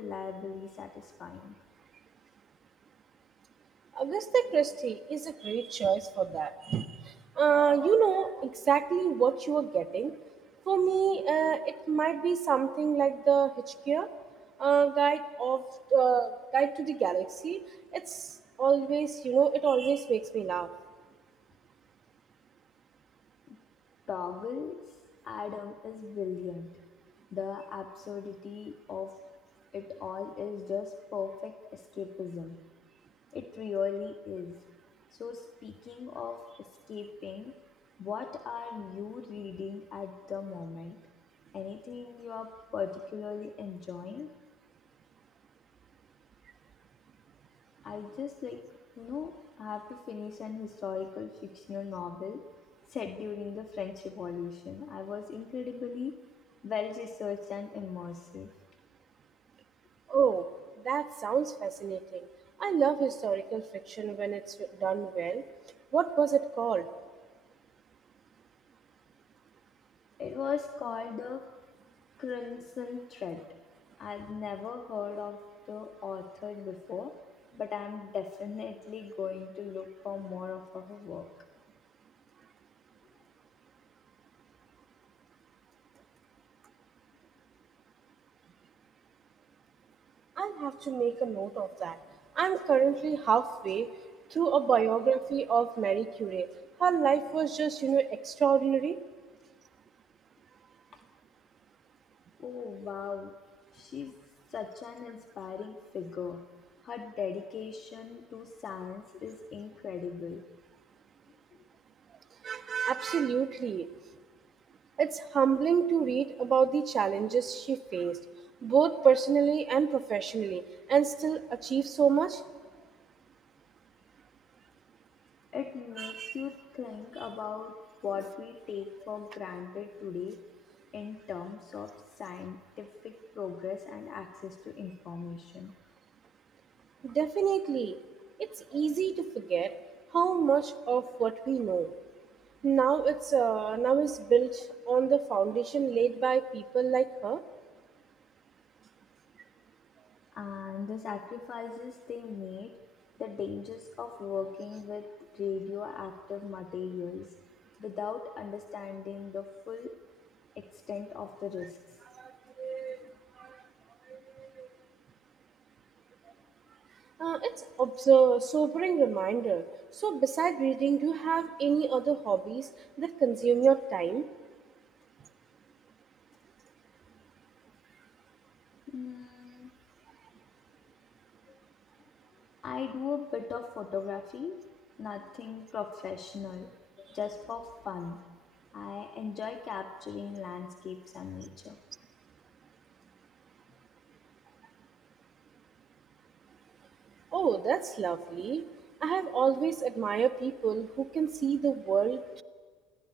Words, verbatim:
reliably satisfying. Augusta Christie is a great choice for that. Uh, you know exactly what you are getting. For me, uh, it might be something like the Hitchcock uh, Guide of uh, Guide to the Galaxy. It's always, you know, it always makes me laugh. Douglas Adam is brilliant. The absurdity of it all is just perfect escapism. It really is. So, speaking of escaping, what are you reading at the moment? Anything you are particularly enjoying? I just like, you know, I have to finish an historical fictional novel set during the French Revolution. I was incredibly well researched and immersive. Oh, that sounds fascinating. I love historical fiction when it's done well. What was it called? It was called the Crimson Thread. I've never heard of the author before, but I'm definitely going to look for more of her work. I'll have to make a note of that. I'm currently halfway through a biography of Marie Curie. Her life was just, you know, extraordinary. Oh wow, she's such an inspiring figure. Her dedication to science is incredible. Absolutely. It's humbling to read about the challenges she faced, both personally and professionally, and still achieve so much. It makes you think about what we take for granted today in terms of scientific progress and access to information. Definitely, it's easy to forget how much of what we know now it's uh, now is built on the foundation laid by people like her. And the sacrifices they made, the dangers of working with radioactive materials without understanding the full extent of the risks. Uh, it's a sobering reminder. So, beside reading, do you have any other hobbies that consume your time? Hmm, I do a bit of photography, nothing professional, just for fun. I enjoy capturing landscapes and nature. Oh, that's lovely. I have always admired people who can see the world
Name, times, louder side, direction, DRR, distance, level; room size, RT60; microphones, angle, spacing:
voice 1, 0.0-1.6 23.5-23.6 24.1-26.7 27.3-29.1 29.7-32.6 33.3-34.6 35.1-37.5 38.0-41.0 41.5-44.3 47.8-48.6 49.0-52.4 52.9-56.1 56.6-58.5 70.2-71.4 72.2-73.4 74.0-75.4 75.6-77.1 77.6-81.2 102.4-103.3 103.7-104.1 104.5-106.4 106.8-110.4 125.5-127.7 128.0-130.4 130.9-135.7 150.3-152.7 153.2-157.3 157.8-159.9 160.6-162.0 178.9-179.7 181.5-181.6 182.6-184.6 185.0-186.7 187.0-188.2 188.7-191.8, left 6 dB, 40° left, 5 dB, 1.6 m, -38 dB
voice 2, 3.9-6.9 7.4-10.1 10.7-13.5 13.9-14.1 14.6-15.6 15.9-17.6 17.9-18.3 18.6-20.7 60.1-60.4 60.8-62.3 62.6-63.6 63.9-65.4 65.9-66.8 90.4-92.0 92.3-93.9 94.3-96.5 96.8-99.0 112.4-113.9 115.0-118.2 118.6-120.6 120.9-122.4 126.0-126.3 137.0-138.0 138.4-139.7 140.1-141.9 142.6-147.4 162.2-162.3 162.6-163.0 163.4-163.5 164.1-164.7 167.2-167.5 167.8-169.6 170.0-172.7 173.0-174.2 197.3-198.6 199.0-202.4, right 7 dB, 40° right, 10 dB, 1.5 m, -28 dB
28.0 x 18.5 x 9.9 m, 1.5 s
hypercardioid pair, 70°, 0 cm